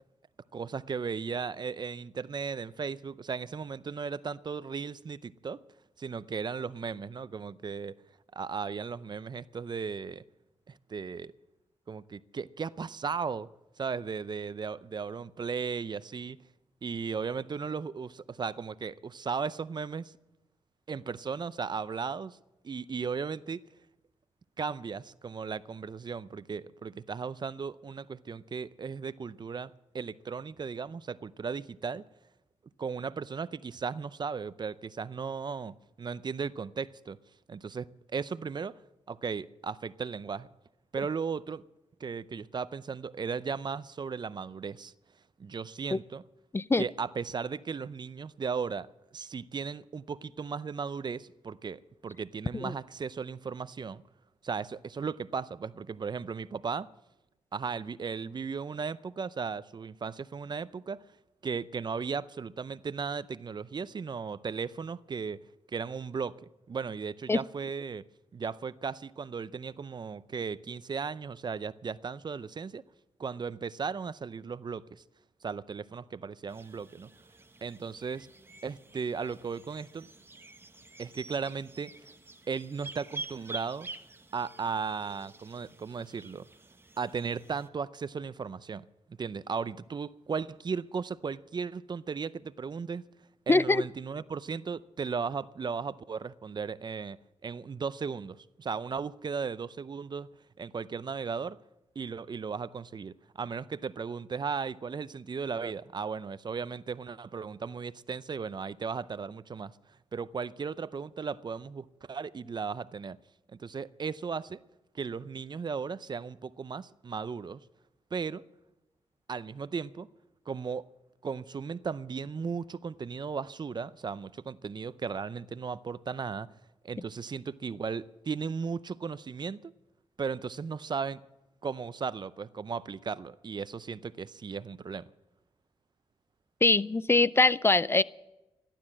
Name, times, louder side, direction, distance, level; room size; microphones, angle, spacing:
voice 1, 0.5-5.6 6.0-7.9 8.3-10.2 10.7-11.3 11.9-13.5 13.8-16.4 16.8-20.1 20.9-22.4 22.6-23.6 24.6-32.0 32.8-37.2 37.5-38.7 39.1-40.5 40.9-41.6 42.0-44.9 45.4-46.2 46.8-48.9 49.1-54.0 54.4-56.9 57.5-61.0 61.4-65.5 65.7-66.4 66.7-68.0 68.3-72.8 73.2-75.0 75.4-77.1 77.6-78.3 78.6-80.1 81.0-82.1 82.5-83.9 84.3-86.5 87.0-93.0 93.5-97.2 97.4-101.6 102.0-109.7 110.1-113.2 113.5-114.6 114.9-117.6 118.1-118.4 119.3-120.1 120.5-120.9 121.2-126.5 126.8-129.7 130.2-131.2 131.6-135.0, right 5 dB, 45° right, 0.5 m, -36 dB
voice 2, 46.5-46.8 52.5-52.7 67.3-67.4 93.5-93.8 136.6-138.0, left 3 dB, 25° left, 0.4 m, -23 dB
sound 1, 76.5-87.7, right 3 dB, 20° right, 1.0 m, -48 dB
14.5 x 12.0 x 7.4 m
cardioid pair, 70°, 11 cm